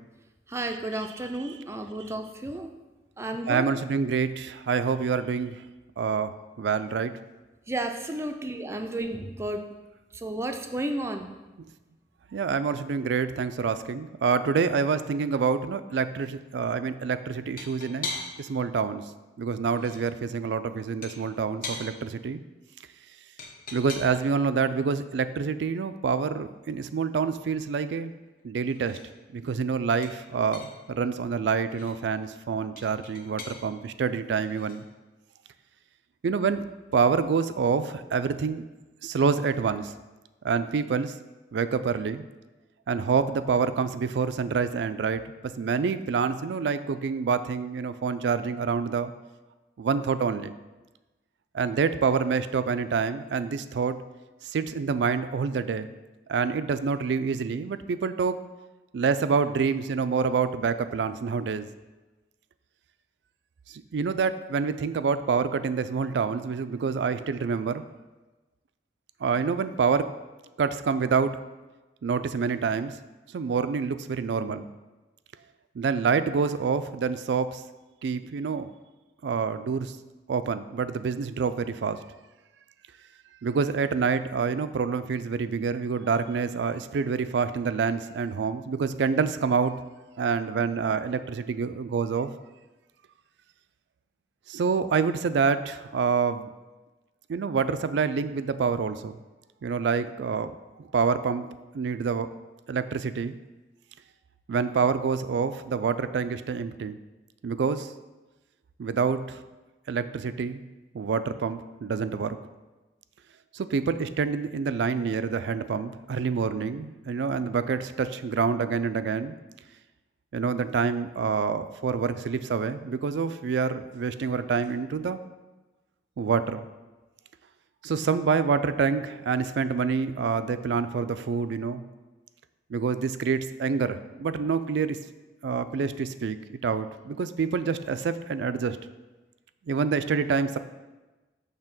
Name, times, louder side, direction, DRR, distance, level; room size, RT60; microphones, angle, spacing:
voice 1, 0.5-2.7 3.2-3.7 7.7-9.7 10.1-11.3, right 1 dB, 15° right, 6 dB, 0.4 m, -32 dB
voice 2, 3.5-5.6 6.0-7.1 12.3-18.1 18.4-19.0 19.4-22.4 23.7-28.1 28.4-29.0 29.3-34.8 36.2-36.6 36.9-38.6 39.0-39.9 40.4-41.1 41.5-42.2 42.9-45.2 45.6-49.1 49.8-50.5 51.5-54.0 54.5-55.9 56.3-58.4 58.9-61.7 63.7-67.8 69.2-70.1 70.6-71.3 72.0-73.0 73.3-74.7 75.8-77.6 78.0-78.7 79.2-79.9 80.3-82.0 83.4-89.7 90.2-92.3 94.5-96.5 97.3-99.2 99.6-102.3 102.7-103.4 104.5-107.0 107.4-107.9 108.8-109.4 109.9-110.6 110.9-112.4 113.5-119.4 120.3-125.2 126.2-126.6 127.8-131.8 132.7-135.0 135.4-136.4 136.6-138.8 139.7-140.6, right 5 dB, 85° right, 12 dB, 0.4 m, -27 dB
sound 1, 16.2-16.3 17.6-18.6 19.5-20.1 21.0-21.9 23.4-24.3 26.1-26.2 26.6-26.7 26.9-28.4 28.7-29.1 30.0-30.9 31.6-32.0 32.8-33.6 34.4-34.8, left 3 dB, 50° left, 0.9 m, -40 dB
6.7 x 3.4 x 5.9 m, 1.1 s
head